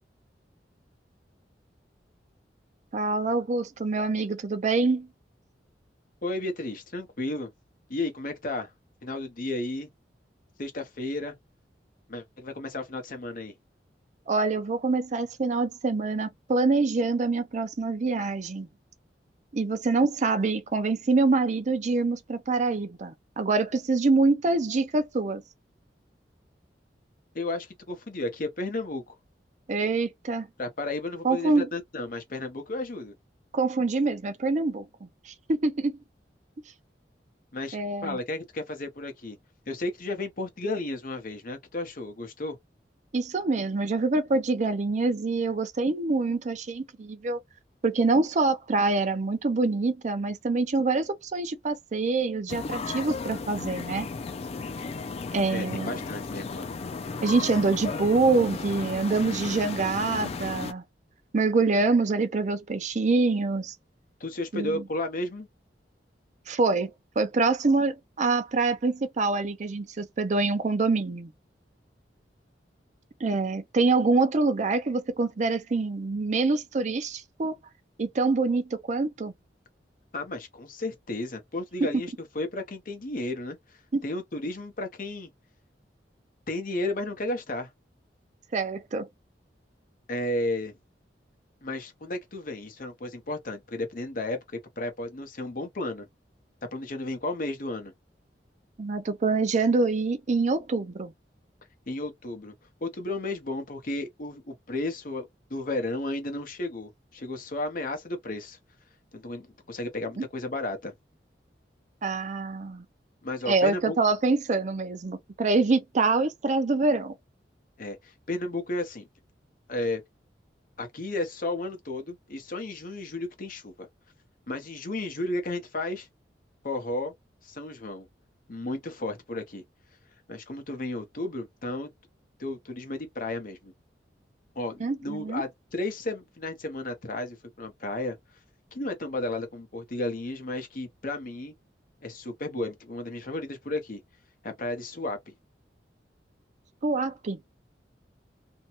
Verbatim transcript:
Fala, Augusto, meu amigo, tudo bem? Oi, Beatriz, tranquilo. E aí, como é que tá? Final do dia aí, sexta-feira. Como é que vai começar o final de semana aí? Olha, eu vou começar esse final de semana planejando a minha próxima viagem. E você não sabe, convenci meu marido de irmos para Paraíba. Agora eu preciso de muitas dicas suas. Eu acho que tu confundiu. Aqui é Pernambuco. Eita, Pra Paraíba eu não vou poder ajudar confun- tanto, não, mas Pernambuco eu ajudo. confundi mesmo, é Pernambuco. Mas É, fala, o que é que tu quer fazer por aqui? Eu sei que tu já veio em Porto de Galinhas uma vez, né? O que tu achou? Gostou? isso mesmo, eu já fui para Porto de Galinhas e eu gostei muito, achei incrível, porque não só a praia era muito bonita, mas também tinham várias opções de passeios, de atrativos para fazer, né? É, tem bastante mesmo lá. A gente andou de bug, andamos de jangada, mergulhamos ali para ver os peixinhos. Tu se hospedou E por lá mesmo? foi, foi próximo à praia principal ali que a gente se hospedou em um condomínio. É, tem algum outro lugar que você considera assim menos turístico e tão bonito quanto? Ah, mas com certeza. Porto de Galinhas tu foi pra quem tem dinheiro, né? Tem o turismo pra quem tem dinheiro, mas não quer gastar. Certo. É, mas quando é que tu vem? Isso é uma coisa importante, porque dependendo da época, ir pra praia pode não ser um bom plano. Tá planejando vir em qual mês do ano? Eu estou planejando ir em outubro. Em outubro. Outubro é um mês bom, porque o, o preço do verão ainda não chegou. Chegou só a ameaça do preço. Então tu, tu consegue pegar muita coisa barata. Ah, Mas, ó, é, é o que eu Pernambuco, estava pensando mesmo, para evitar o estresse do verão. é, Pernambuco é assim. É, aqui é só o ano todo, e só em junho e julho que tem chuva. Mas em junho e julho, o que é que a gente faz? Forró, São João. Muito forte por aqui. Mas como tu vem em outubro, então teu turismo é de praia mesmo. Ó, no, há Uhum. três se- finais de semana atrás eu fui para uma praia que não é tão badalada como Porto de Galinhas, mas que pra mim é super boa. É tipo uma das minhas favoritas por aqui. É a praia de Suape. Suape.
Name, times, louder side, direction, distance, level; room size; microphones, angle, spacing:
voice 1, 2.9-5.1 14.3-18.7 19.5-25.4 29.7-30.5 31.2-31.7 33.5-36.0 37.7-38.2 43.1-47.4 47.8-54.1 55.3-56.0 57.2-60.8 61.3-63.7 64.5-64.8 66.5-71.3 73.2-77.5 78.0-79.3 83.9-84.0 88.5-89.1 98.8-101.1 110.2-110.3 112.0-112.8 113.5-117.1 134.8-135.4 146.8-147.4, right 3 dB, 45° right, 0.5 m, -25 dB
voice 2, 6.2-7.5 7.9-8.7 9.0-9.9 10.6-11.3 12.1-13.5 27.3-29.0 30.6-33.1 37.5-39.4 39.7-42.6 55.5-56.7 64.2-65.5 80.1-83.6 84.0-85.3 86.5-87.7 90.1-90.7 91.6-94.4 94.8-96.1 96.7-97.9 101.9-102.5 102.8-108.6 109.1-110.9 113.2-113.9 117.8-119.1 119.7-120.0 120.8-123.9 124.5-126.1 126.6-127.1 127.4-128.1 128.5-129.6 130.3-131.9 132.4-133.7 134.6-138.2 138.7-141.5 142.0-144.0 144.4-145.3, left 2 dB, 50° left, 0.8 m, -33 dB
sound 1, 52.5-60.7, left 4 dB, 35° left, 0.3 m, -35 dB
2.7 x 2.2 x 2.8 m
head